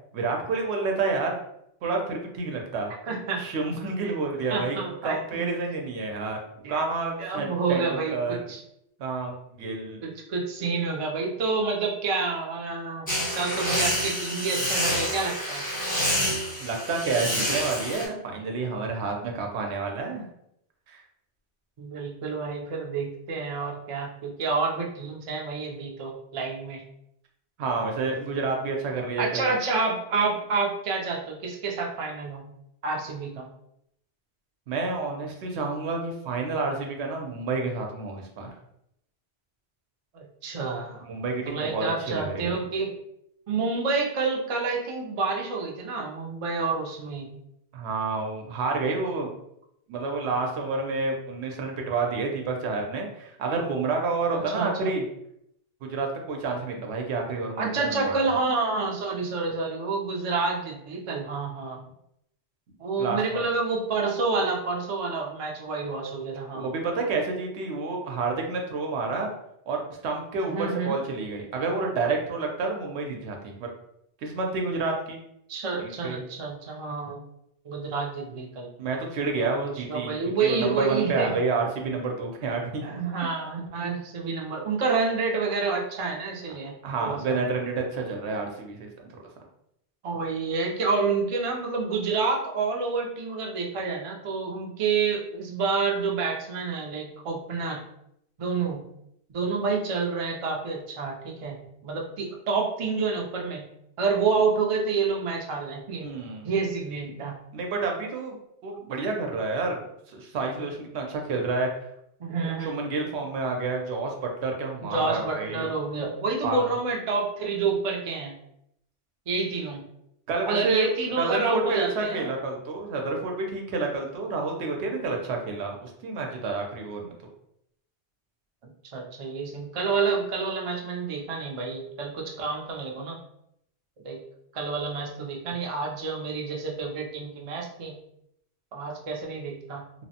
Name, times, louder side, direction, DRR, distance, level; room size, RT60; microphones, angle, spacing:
voice 1, 0.1-1.4 1.8-2.9 3.4-4.8 5.0-6.4 6.7-8.4 9.0-10.0 16.6-20.2 20.9-21.0 27.6-29.5 34.7-38.5 41.1-42.6 47.7-49.3 49.9-55.0 55.8-58.3 63.0-63.4 66.5-69.3 69.7-73.7 74.2-75.2 75.8-76.3 78.8-82.8 83.6-83.7 86.8-89.2 106.0-106.5 107.5-111.7 112.6-115.7 116.4-116.7 120.3-120.9 121.2-127.2, right 3 dB, 85° right, 2 dB, 0.9 m, -29 dB
voice 2, 3.1-3.4 4.0-4.1 4.5-5.5 6.6-6.8 7.2-8.6 10.0-15.6 21.8-26.8 29.2-32.4 32.8-33.5 40.1-41.0 41.5-42.9 43.5-47.3 54.4-54.7 57.6-61.8 62.8-66.7 70.4-70.9 75.5-77.2 77.6-78.7 79.9-81.3 82.8-87.4 90.0-97.8 98.4-98.9 99.3-101.6 101.8-103.7 104.0-106.1 106.4-107.4 112.2-112.8 114.8-118.3 119.3-119.8 120.5-122.3 128.9-133.2 134.0-134.2 134.5-138.0 138.7-139.8, right 4 dB, 50° right, -1 dB, 0.4 m, -28 dB
Electric Toothbrush Flyby, 13.1-18.1, equal, 10° left, 0.5 m, -28 dB
2.9 x 2.0 x 2.7 m, 0.76 s
omnidirectional pair, 1.1 m